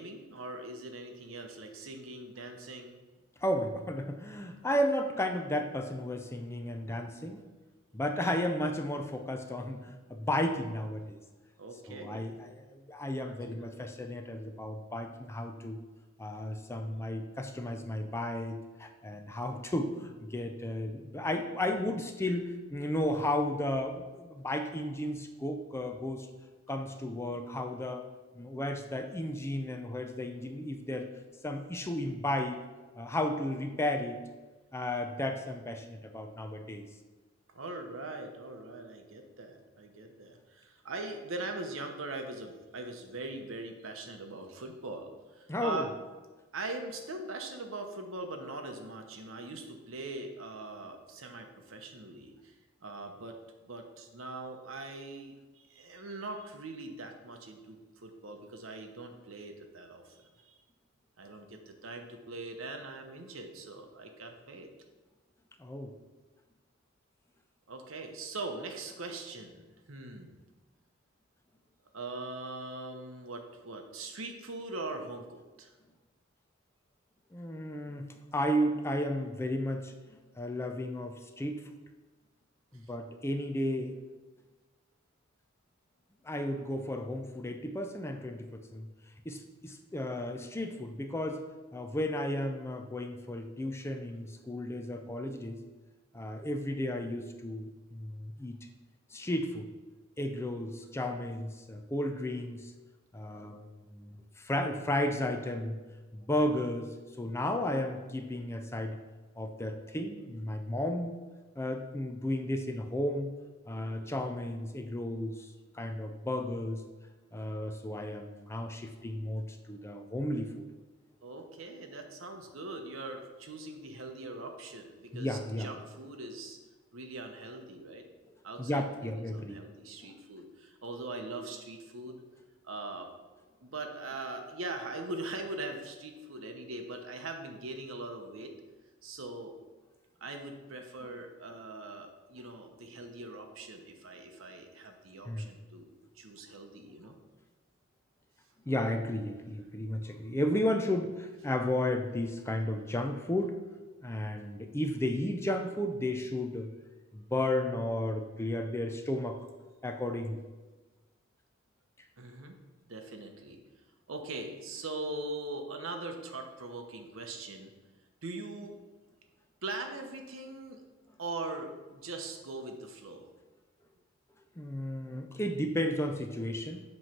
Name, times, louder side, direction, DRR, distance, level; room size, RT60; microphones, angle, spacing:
voice 1, 0.0-3.0 8.1-8.2 11.6-12.3 13.2-13.7 37.5-45.9 46.5-52.5 52.8-60.6 61.2-64.7 67.7-70.3 71.9-75.7 121.2-126.6 126.9-128.1 128.4-132.2 132.6-133.1 133.6-138.5 139.0-139.6 140.2-147.1 152.9-153.0 162.2-162.5 162.9-163.6 164.1-167.7 168.2-168.7 169.6-170.8 171.2-173.3, right 2 dB, 85° right, 5 dB, 0.9 m, -41 dB
voice 2, 3.4-7.4 7.9-11.2 11.9-15.8 16.2-26.3 26.7-28.1 28.3-31.1 31.4-32.6 33.0-34.2 34.7-36.8 45.5-45.9 65.6-65.9 77.3-81.7 82.7-83.9 86.2-88.9 89.3-91.4 91.7-95.6 96.1-98.6 99.1-99.7 100.2-102.7 103.1-105.8 106.1-109.0 109.4-111.2 111.6-113.3 113.7-116.8 117.3-120.6 125.1-125.7 128.6-129.6 130.1-130.2 145.3-145.5 148.7-153.6 154.0-156.7 157.1-159.5 159.8-160.4 174.6-176.8, left 1 dB, 15° left, 6 dB, 0.4 m, -33 dB
7.6 x 3.2 x 5.7 m, 1.2 s
head